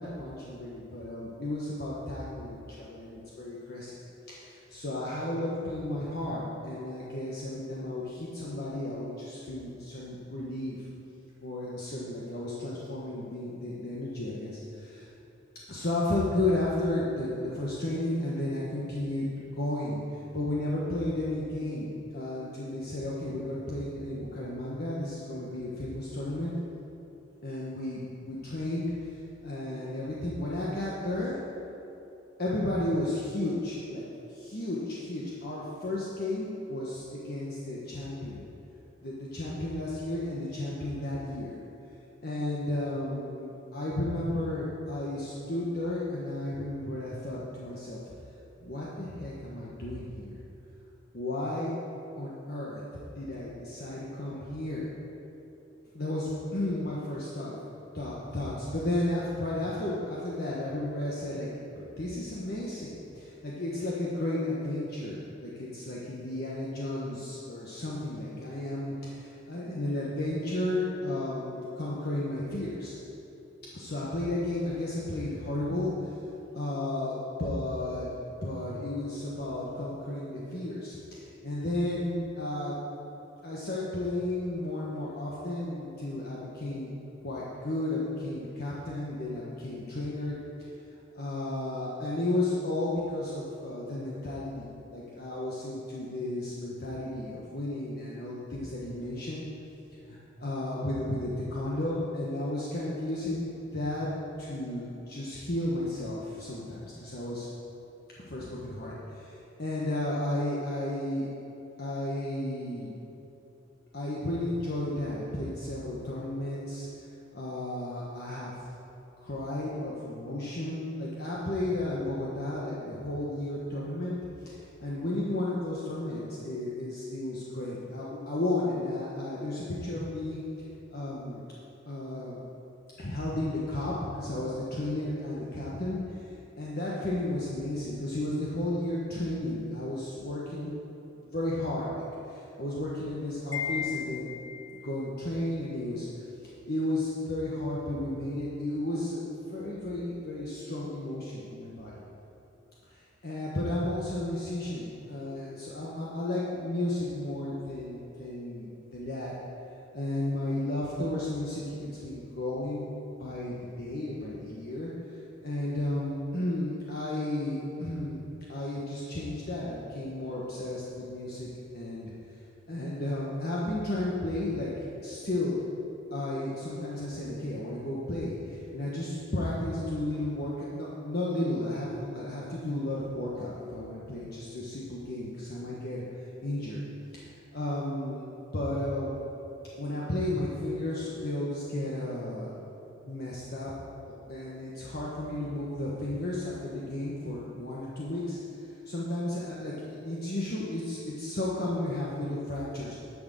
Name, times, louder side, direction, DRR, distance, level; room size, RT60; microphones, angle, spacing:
voice 1, 0.0-4.0 4.3-10.8 11.4-15.1 15.7-19.3 19.6-26.5 27.4-31.4 32.4-34.0 34.3-38.5 39.0-41.6 42.2-48.1 48.6-50.4 51.1-51.8 52.2-52.8 53.1-54.9 55.9-57.6 57.9-61.5 61.8-73.0 73.7-76.2 76.5-83.1 83.4-86.9 87.2-90.4 91.1-99.4 100.1-104.1 104.4-107.5 108.2-111.3 111.8-112.9 113.9-116.9 117.3-118.6 119.2-124.2 124.4-130.4 130.9-131.4 131.8-132.4 133.0-136.3 136.6-140.7 141.1-144.4 144.7-146.1 146.7-149.2 149.5-152.0 152.9-159.3 159.9-162.9 163.2-168.2 168.5-171.5 171.7-172.1 172.7-175.6 176.1-186.0 186.4-186.8 187.1-187.2 187.5-189.2 189.7-192.5 193.0-193.7 194.1-198.4 198.7-202.9, left 1 dB, 50° left, -6 dB, 1.3 m, -33 dB
Wind chime, 143.5-144.9, left 8 dB, 15° left, 0.6 m, -35 dB
11.5 x 6.4 x 6.9 m, 2.9 s
head